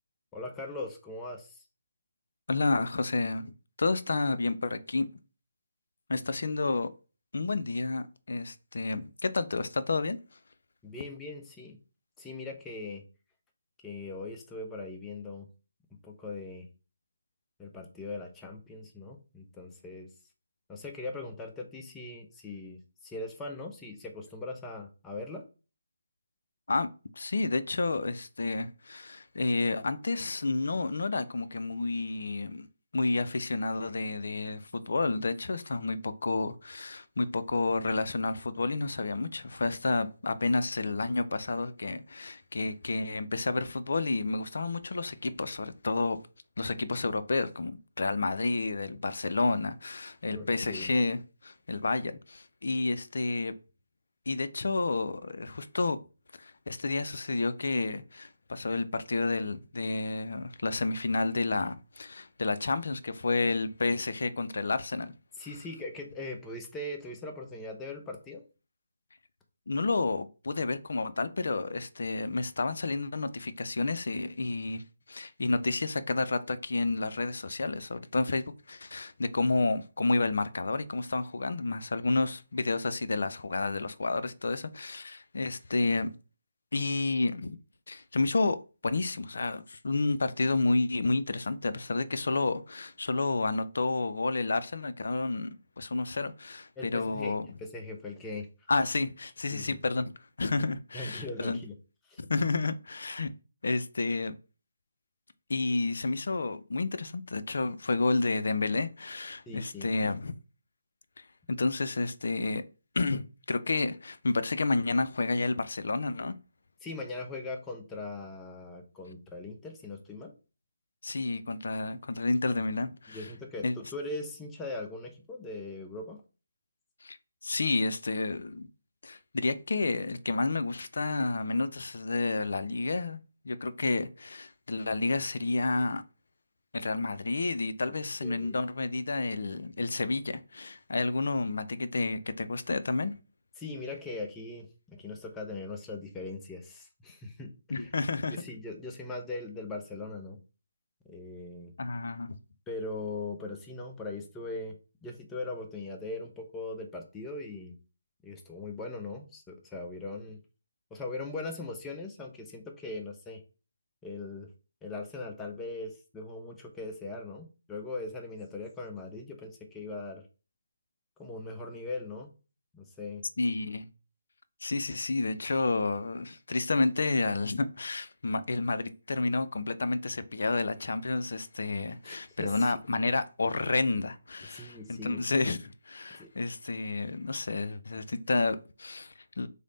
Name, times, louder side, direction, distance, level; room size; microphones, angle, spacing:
voice 1, 0.3-1.6 10.8-11.8 12.2-13.0 13.8-15.5 16.0-16.7 17.6-20.1 20.7-25.5 50.3-50.9 65.4-68.4 96.8-98.5 99.5-99.8 100.9-101.7 102.1-102.2 109.5-109.9 116.8-120.3 123.1-126.2 138.2-138.6 143.6-147.9 148.3-150.4 151.1-151.7 152.7-154.7 155.0-157.8 158.2-160.4 160.9-163.4 164.0-164.5 164.8-170.2 171.2-172.3 172.7-173.2 182.0-182.7 184.5-185.2 186.2-186.3, left 2 dB, 10° left, 0.5 m, -40 dB
voice 2, 2.5-5.1 6.1-6.9 7.3-10.2 26.7-26.9 27.2-32.7 32.9-46.2 46.6-53.5 54.3-56.0 56.4-65.1 69.7-74.8 75.1-86.1 86.7-87.6 87.9-88.6 88.8-97.5 98.7-100.1 100.4-101.6 102.3-103.3 103.6-104.3 105.5-110.4 111.2-112.6 112.9-116.3 121.0-123.3 123.6-123.7 127.0-127.2 127.4-128.7 129.0-136.0 136.7-143.1 147.7-148.4 151.8-152.4 173.4-173.9 174.6-189.5, left 3 dB, 65° left, 0.4 m, -30 dB
3.2 x 2.0 x 3.8 m
figure-of-eight pair, 155°, 0 cm